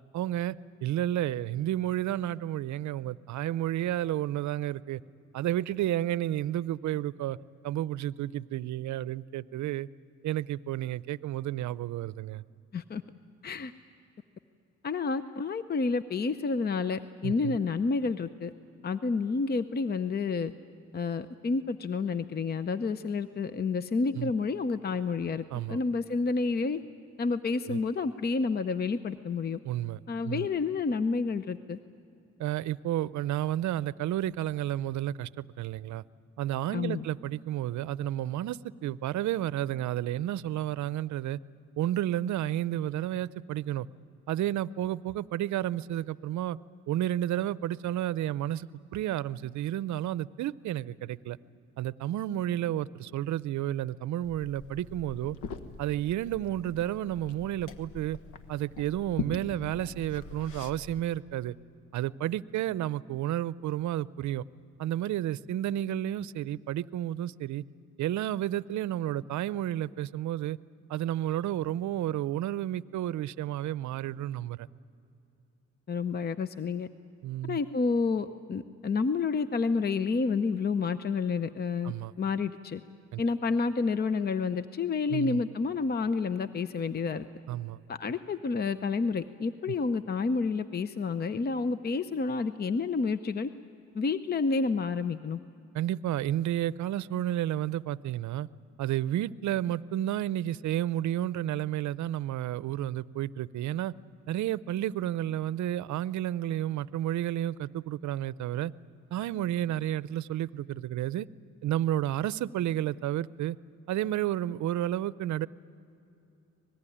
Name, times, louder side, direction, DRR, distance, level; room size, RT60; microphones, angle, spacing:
voice 1, 0.1-5.0 5.3-7.4 7.6-9.9 10.2-12.4 17.2-17.6 24.2-24.3 25.5-25.8 27.7-27.8 29.6-30.0 30.3-30.5 32.4-36.0 36.4-41.4 41.8-43.9 44.3-46.6 46.9-51.4 51.8-55.4 55.8-58.2 58.5-61.5 61.9-64.4 64.8-67.6 68.0-70.6 70.9-74.7 77.2-77.6 81.8-82.1 83.1-83.2 85.1-85.4 87.5-87.8 95.7-98.5 98.8-103.9 104.3-108.7 109.1-111.3 111.6-113.6 113.9-115.5, right 13 dB, 70° right, 18 dB, 0.6 m, -31 dB
voice 2, 14.8-18.5 18.8-20.5 20.9-26.8 27.2-29.6 30.1-31.8 36.7-37.0 75.9-76.9 77.5-81.9 82.2-82.8 83.2-87.3 87.9-93.5 93.9-95.4, left 4 dB, 30° left, 12 dB, 0.7 m, -29 dB
Liquid, 54.2-61.0, left 5 dB, 85° left, 1.4 m, -42 dB
25.0 x 19.5 x 10.0 m, 2.7 s
cardioid pair, 90°, 30 cm